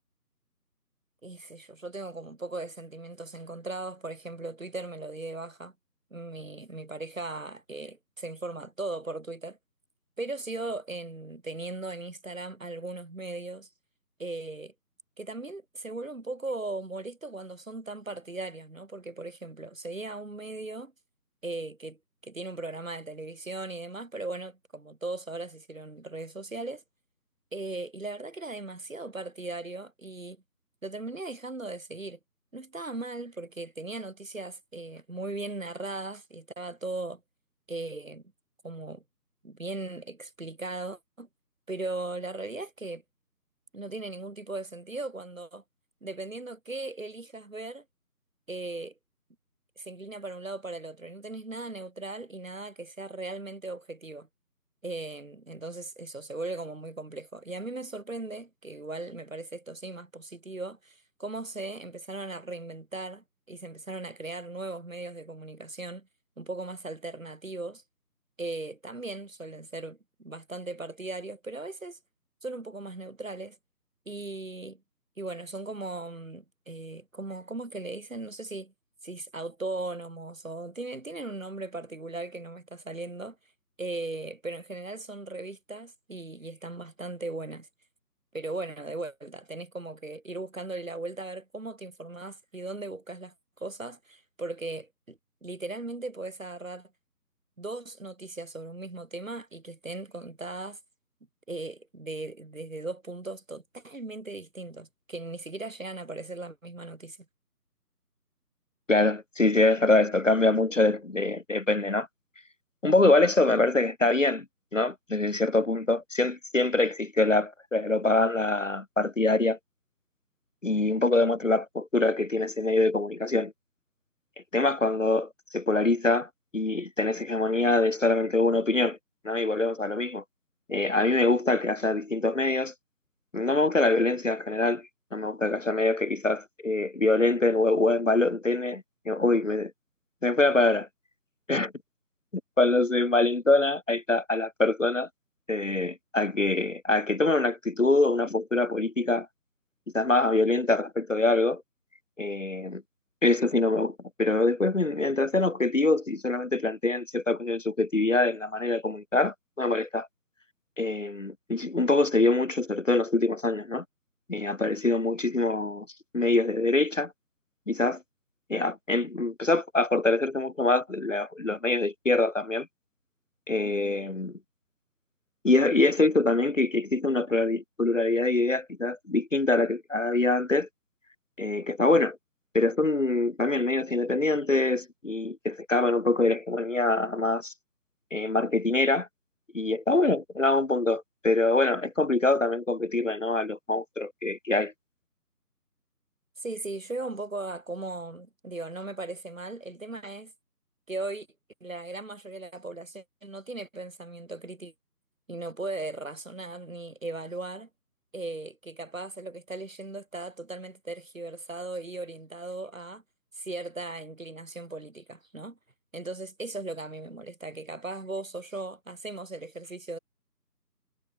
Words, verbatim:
qué sé yo, yo tengo como un poco de sentimientos encontrados, por ejemplo, Twitter me lo di de baja, mi, mi pareja eh, se informa todo por Twitter, pero sigo en, teniendo en Instagram algunos medios eh, que también se vuelve un poco molesto cuando son tan partidarios, ¿no? Porque, por ejemplo, seguía un medio eh, que, que tiene un programa de televisión y demás, pero bueno, como todos ahora se hicieron redes sociales, eh, y la verdad que era demasiado partidario y lo terminé dejando de seguir. No estaba mal porque tenía noticias eh, muy bien narradas y estaba todo eh, como bien explicado, pero la realidad es que no tiene ningún tipo de sentido cuando, dependiendo qué elijas ver, eh, se inclina para un lado o para el otro. Y no tenés nada neutral y nada que sea realmente objetivo. Eh, entonces eso se vuelve como muy complejo. Y a mí me sorprende, que igual me parece esto sí más positivo, cómo se empezaron a reinventar y se empezaron a crear nuevos medios de comunicación un poco más alternativos. Eh, también suelen ser bastante partidarios, pero a veces son un poco más neutrales y, y bueno, son como, eh, como, ¿cómo es que le dicen? No sé si, si es autónomos o tienen, tienen un nombre particular que no me está saliendo, eh, pero en general son revistas y, y están bastante buenas. Pero bueno, de vuelta, tenés como que ir buscándole la vuelta a ver cómo te informás y dónde buscas las cosas, porque literalmente podés agarrar dos noticias sobre un mismo tema y que estén contadas eh, de, desde dos puntos totalmente distintos, que ni siquiera llegan a parecer la misma noticia. Claro, sí, sí, es verdad, esto cambia mucho, de, de- depende, ¿no? Un poco igual eso me parece que está bien, ¿no? Desde cierto punto. Siem- siempre existió la propaganda partidaria y un poco demuestra la postura que tiene ese medio de comunicación. El tema es cuando se polariza y tenés hegemonía de solamente una opinión, ¿no? Y volvemos a lo mismo. Eh, a mí me gusta que haya distintos medios. No me gusta la violencia en general. No me gusta que haya medios que quizás eh, violenten o, o envalentenen. Uy, me, se me fue la palabra. Cuando se envalentona, ahí está, a las personas eh, a que, a que tomen una actitud o una postura política quizás más violenta respecto de algo. Eh, Eso sí no me gusta. Pero después, mien- mientras sean objetivos y solamente plantean cierta cuestión de subjetividad en la manera de comunicar, no me molesta. Eh, y un poco se vio mucho, sobre todo en los últimos años, ¿no? Eh, aparecieron muchísimos medios de derecha, quizás. Eh, a- em- empezó a fortalecerse mucho más la- los medios de izquierda también. Eh, y, e- y eso hizo también que, que exista una plurali- pluralidad de ideas quizás distinta a la que había antes, eh, que está bueno. Pero son también medios independientes y que se escapan un poco de la hegemonía más eh, marketinera. Y está bueno en algún punto. Pero bueno, es complicado también competirle, ¿no? A los monstruos que, que hay. Sí, sí, yo iba un poco a cómo, digo, no me parece mal. El tema es que hoy la gran mayoría de la población no tiene pensamiento crítico y no puede razonar ni evaluar eh, que capaz lo que está leyendo está totalmente tergiversado y orientado a cierta inclinación política, ¿no? Entonces, eso es lo que a mí me molesta, que capaz vos o yo hacemos el ejercicio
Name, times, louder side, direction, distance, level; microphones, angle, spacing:
voice 1, 1.2-5.7 6.1-9.6 10.2-13.7 14.2-14.7 15.2-20.9 21.4-22.0 22.2-26.8 27.5-30.4 30.8-32.2 32.5-37.2 37.7-38.2 38.6-39.0 39.4-41.3 41.7-43.0 43.7-45.6 46.0-47.8 48.5-48.9 49.8-54.3 54.8-66.1 66.4-67.8 68.4-72.0 72.4-73.6 74.1-74.8 75.2-78.7 79.0-83.4 83.8-87.7 88.3-96.9 97.6-100.8 101.5-107.2 196.4-200.3 200.9-201.3 201.6-204.7 205.3-207.7 208.1-213.0 213.4-215.6 215.9-220.0, right 2 dB, 55° right, 3.9 m, -38 dB
voice 2, 108.9-112.1 112.8-114.4 114.7-119.6 120.6-123.5 124.5-129.0 129.2-130.2 130.7-132.7 133.3-139.7 140.2-140.9 141.5-141.7 142.6-145.1 145.5-149.3 149.9-151.6 152.2-152.8 153.2-160.1 160.8-163.8 164.3-165.9 166.1-167.1 167.7-168.0 168.5-172.7 173.5-174.3 175.4-180.7 181.4-182.2 182.5-187.5 188.1-189.1 189.5-194.7, left 2 dB, 50° left, 1.2 m, -24 dB
figure-of-eight pair, 175°, 48 cm